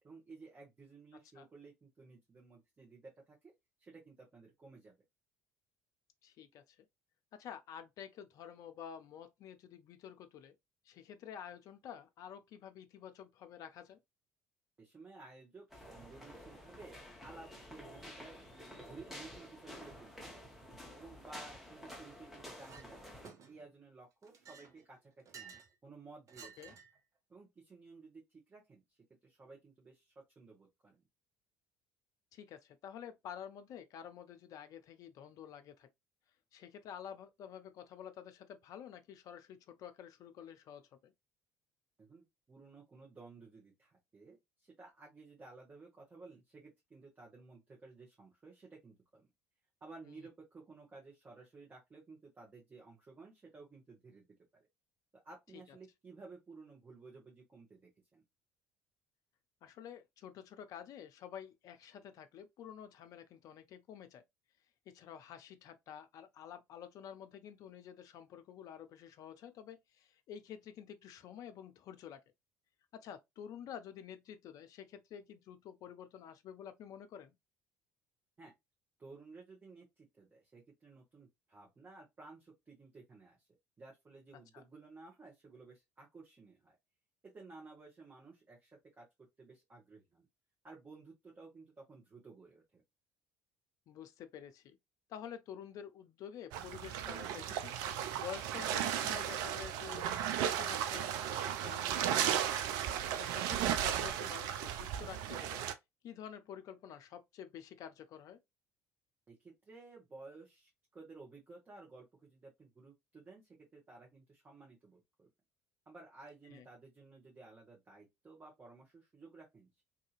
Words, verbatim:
এবং এই যে এক থেকে দুই মিনিট আচ্ছা। শুরু করলেই কিন্তু নিজেদের মধ্যে যে দ্বিধাটা থাকে সেটা কিন্তু আপনাদের কমে যাবে। ঠিক আছে। আচ্ছা, আড্ডায় কেউ ধর্ম বা মত নিয়ে যদি বিতর্ক তোলে, সেক্ষেত্রে আয়োজনটা আরো কিভাবে ইতিবাচকভাবে রাখা যায়? এ সময় আয়োজক সংবেদনশীলভাবে আলাপ পরিবেশনাটা ঘুরে নতুন বিষয় তুলে ধরতে পারে এবং বা শুধু শুরুতে যদি জানান যায় এই আয়োজনের লক্ষ্য সবাইকে কাছাকাছি আনা, কোনো মত বিরোধ ওকে। নয়। এবং কিছু নিয়ম যদি ঠিক রাখেন সেক্ষেত্রে সবাই কিন্তু বেশ স্বচ্ছন্দ বোধ করেন। ঠিক আছে। তাহলে পাড়ার মধ্যে কারো মধ্যে যদি আগে থেকেই দ্বন্দ্ব লাগে থাকে, সেক্ষেত্রে আলাদাভাবে কথা বলা তাদের সাথে ভালো নাকি সরাসরি ছোট আকারে শুরু করলে সহজ হবে? এখন পুরনো কোনো দ্বন্দ্ব যদি থাকে সেটা আগে যদি আলাদাভাবে কথা বলেন সেক্ষেত্রে কিন্তু তাদের মধ্যেকার যে সংশয় সেটা কিন্তু কমে। আবার হুম। নিরপেক্ষ কোনো কাজে সরাসরি ডাকলেও কিন্তু তাদের যে অংশগ্রহণ সেটাও কিন্তু ধীরে দিতে পারে। তো আপনি ঠিক আসলে আছে। কিভাবে পুরনো ভুল বোঝাবুঝি কমতে দেখেছেন? আসলে ছোট, ছোট কাজে সবাই একসাথে থাকলে পুরনো ঝামেলা কিন্তু অনেকটাই কমে যায়। এছাড়াও হাসি ঠাট্টা আর আলাপ আলোচনার মধ্যে কিন্তু নিজেদের সম্পর্কগুলো আরো বেশি সহজ হয়। তবে এই ক্ষেত্রে কিন্তু একটু সময় এবং ধৈর্য লাগে। আচ্ছা, তরুণরা যদি নেতৃত্ব দেয় সেক্ষেত্রে কি দ্রুত পরিবর্তন আসবে বলে আপনি মনে করেন? হ্যাঁ, তরুণরা যদি নেতৃত্ব দেয় সেক্ষেত্রে নতুন ভাবনা আর প্রাণ শক্তি কিন্তু এখানে আসে। যার ফলে যে আচ্ছা। উদ্যোগগুলো নেওয়া হয় সেগুলো বেশ আকর্ষণীয় হয়। এতে নানা বয়সের মানুষ একসাথে কাজ করতে বেশ আগ্রহী হন। আর বন্ধুত্বটাও কিন্তু তখন দ্রুত গড়ে ওঠে। বুঝতে পেরেছি। তাহলে তরুণদের উদ্যোগে পরিবেশ কেমন হয়? এতে কি বয়স্ক মানুষজনরাও দেখা যায় যে নতুন উদ্যোগ নিতে আগ্রহী হয়? সেক্ষেত্রে কি বয়স্ক মানুষদের যুক্ত রাখতে কি ধরনের পরিকল্পনা সবচেয়ে বেশি কার্যকর হয়? এক্ষেত্রে বয়স্কদের অভিজ্ঞতা আর গল্পকে যদি আপনি গুরুত্ব দেন সেক্ষেত্রে তারা কিন্তু সম্মানিত বোধ করবেন। আবার আয়োজনে হ্যাঁ। তাদের জন্য যদি আলাদা দায়িত্ব বা পরামর্শের সুযোগ রাখেন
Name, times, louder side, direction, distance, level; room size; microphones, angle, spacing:
voice 1, 0.0-3.5 3.8-5.0 14.8-20.4 21.0-26.7 27.3-29.0 29.2-31.0 42.0-49.3 49.8-54.4 55.2-58.2 78.4-78.5 79.0-83.5 83.8-86.8 87.2-89.1 89.4-90.3 90.6-92.8 109.3-115.3 115.8-119.7, right 3 dB, 25° right, 1.1 m, -55 dB
voice 2, 6.2-6.8 7.3-10.5 10.9-14.0 26.6-26.7 32.3-35.9 36.5-41.1 50.0-50.2 55.5-55.8 59.6-64.2 64.9-72.2 72.9-77.3 84.5-84.6 93.9-94.8 95.1-97.7 98.1-102.6 103.2-105.6 106.0-108.4 116.5-116.7, left 9 dB, 50° left, 0.5 m, -50 dB
Japan Tokyo Train Station Shinjuku Footsteps, 15.7-23.3, equal, 5° right, 1.1 m, -51 dB
Chink clink, 22.6-22.9 23.2-23.7 24.2-25.7 26.3-27.0, right 6 dB, 45° right, 0.8 m, -54 dB
sound 1, 96.5-105.7, right 10 dB, 60° right, 0.4 m, -35 dB
2.7 x 2.6 x 2.3 m
figure-of-eight pair, 55°, 8 cm